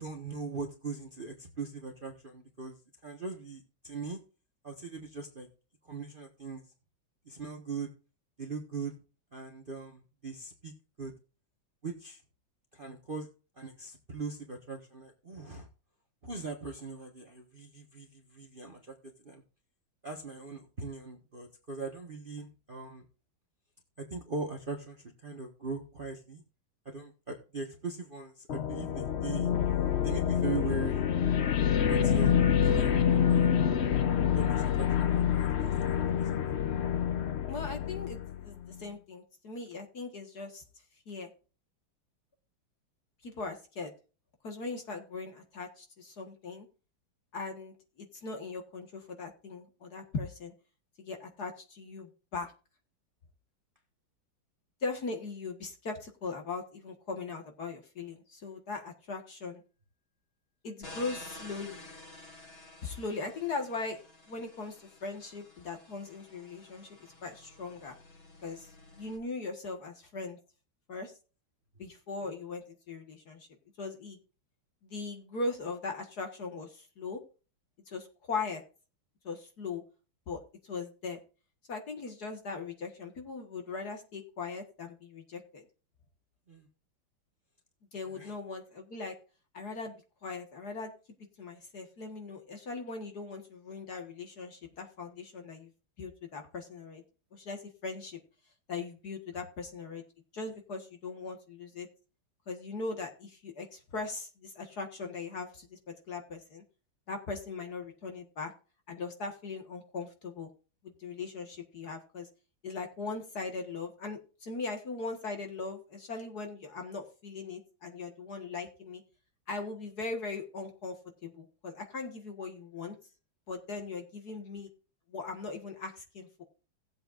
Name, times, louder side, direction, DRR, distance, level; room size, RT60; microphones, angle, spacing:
voice 1, 0.0-2.8 3.0-4.2 4.6-5.5 5.8-6.6 7.2-7.9 8.4-8.9 9.3-10.7 11.0-11.1 11.8-12.2 12.7-13.3 13.6-15.7 16.2-19.4 20.0-23.0 24.0-26.4 26.8-29.5 30.0-31.0 31.9-32.3 32.6-33.6 34.3-36.4 86.5-86.7 88.1-88.3, right 4 dB, 30° right, 1 dB, 1.4 m, -40 dB
sound 1, 28.5-38.7, left 8 dB, 70° left, 0.6 m, -27 dB
voice 2, 37.5-40.6 41.1-41.3 43.2-43.9 44.4-46.7 47.3-50.5 51.0-52.5 54.8-59.6 60.6-61.8 62.8-64.0 64.3-67.9 68.4-68.7 68.9-70.4 70.9-71.1 71.8-73.5 73.8-74.2 74.8-77.2 77.9-78.6 79.2-79.8 80.3-81.2 81.7-85.6 87.9-89.2 89.5-90.0 90.2-90.9 91.4-95.7 96.0-97.0 97.3-98.2 98.7-100.0 100.3-101.9 102.5-106.6 107.1-108.5 108.9-110.5 110.8-112.3 112.6-119.0 119.5-121.0 121.2-123.0 123.5-124.7 125.1-126.4, left 4 dB, 50° left, 4 dB, 2.0 m, -39 dB
sound 2, 60.8-69.2, left 2 dB, 30° left, 2.2 m, -51 dB
17.5 x 7.9 x 2.5 m, 0.34 s
omnidirectional pair, 2.2 m